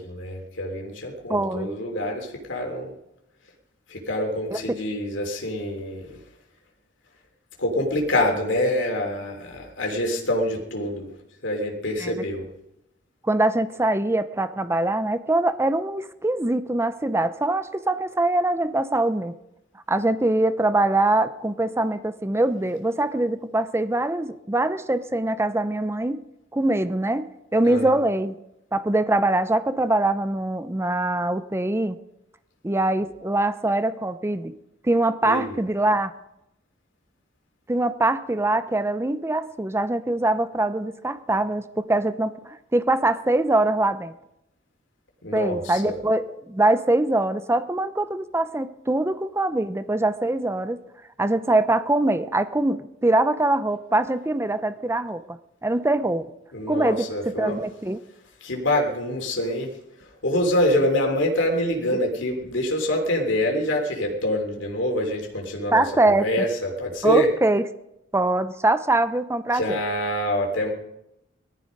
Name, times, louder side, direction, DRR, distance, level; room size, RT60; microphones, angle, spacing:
voice 1, 0.0-3.0 3.9-6.2 7.6-11.1 11.4-12.5 27.6-28.0 35.2-35.6 45.2-46.0 56.5-57.6 58.4-67.3 69.5-70.7, left 1 dB, 70° left, 1 dB, 3.3 m, -26 dB
voice 2, 1.3-1.7 4.5-4.6 12.0-12.1 13.2-19.3 19.9-26.2 26.5-28.3 28.7-32.0 32.6-34.6 34.8-36.1 37.7-44.1 45.3-50.8 51.2-56.2 56.7-58.0 65.7-66.4 67.0-67.6 68.1-69.8, right 2 dB, 15° right, 13 dB, 0.6 m, -23 dB
18.5 x 13.5 x 5.2 m, 0.86 s
head